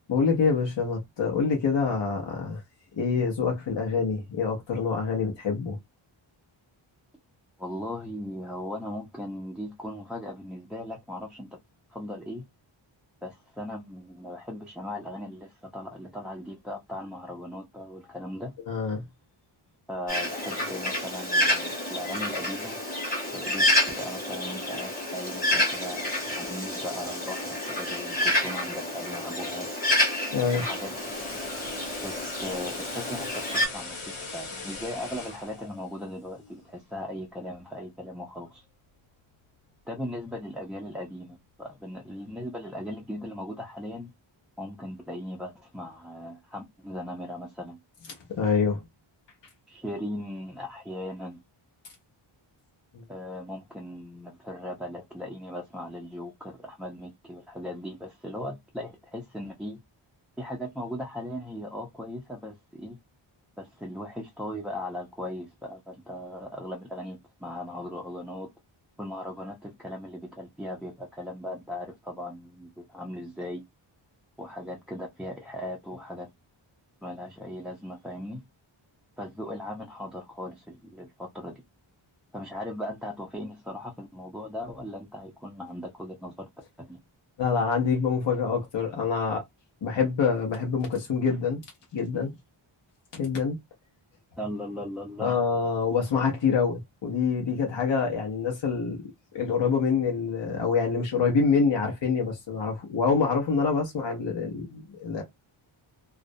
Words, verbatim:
بقول لك ايه يا باشا، ما تقول لي كده. ايه ذوقك في الاغاني؟ ايه اكتر نوع اغاني بتحبه؟ والله، هو انا ممكن دي تكون مفاجأة بالنسبة لك، معرفش انت بتفضل ايه. بس انا ما بحبش انواع الاغاني اللي لسه طالعه اللي طالعه جديد بقى، بتاع المهرجانات بقى والكلام ده. آه. فبحب مثلا الاغاني القديمة القديمة بقى، مثلا انت قاعد تلاقي مثلا كده على النيل بقى، على البحر كده، زي ام كلثوم، عندك حليم، ابوها، آه. الحاجات دي. بت... بتحس إن أنت بتسمع مزيكا فعلا، مش زي أغلب الحاجات اللي موجودة دلوقتي بتحسها أي كلام في أي كلام وخلاص. ده بالنسبة للأجيال القديمة بقى. بالن- بالنسبة للأجيال الجديدة اللي موجودة حاليا، ممكن تلاقيني بسمع آه، حمزة نمرة مثلا، ايوه. شيرين أحيانا. آه، ممكن في الراب لا تلاقيني بسمع للجوكر، أحمد مكي والحاجات دي. بس اللي هو تلاقي تحس إن في في حاجات موجودة حاليا هي اه كويسة، بس إيه، بس الوحش طاوي بقى على الكويس بقى. فأنت أغلب الأغاني اللي بتسمعها مهرجانات، والمهرجانات الكلام اللي بيتقال فيها بيبقى كلام بقى، أنت عارف طبعا بيبقى عامل إزاي، وحاجات كده فيها إيحاءات وحاجات ملهاش أي لازمة، فاهمني؟ فالذوق العام انحدر خالص ال- الفترة دي. فمش عارف بقى أنت هتوافقني الصراحة في الموضوع ده، ولا أنت هيكون عندك وجهة نظر تانية؟ لا لا، عندي بقى مفاجأة اكتر. انا بحب بحب ام كلثوم جدا جدا جدا. الله الله الله الله. آه، وبسمعها كتير قوي، ودي دي كانت حاجة يعني الناس ال- القريبة مني، ال- او يعني اللي مش قريبين مني عارفيني، بس ما اعرف، واول ما عرفوا ان انا بسمع ال... ال... ال-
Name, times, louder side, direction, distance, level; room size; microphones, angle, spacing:
voice 1, 0.1-2.6 3.0-5.8 18.7-19.0 30.3-30.6 48.1-48.8 52.9-53.0 87.4-89.4 89.8-91.6 91.9-92.3 93.1-93.6 95.2-105.2, left 5 dB, 60° left, 0.8 m, -26 dB
voice 2, 7.6-11.6 11.9-12.4 13.2-18.6 19.9-22.8 23.3-29.7 30.5-31.0 32.0-38.6 39.9-44.1 44.6-47.8 49.7-51.4 53.1-59.8 60.4-63.0 63.6-68.5 69.0-73.6 74.4-76.3 77.0-78.4 79.2-81.6 82.3-86.5 86.8-87.0 94.4-95.4, left 1 dB, ahead, 0.4 m, -38 dB
Bird, 20.1-33.7, left 1 dB, 15° left, 1.1 m, -29 dB
sound 1, 30.5-36.7 37.0-37.2, left 3 dB, 90° left, 1.1 m, -41 dB
2.4 x 2.1 x 2.5 m
wide cardioid pair, 120°, 49 cm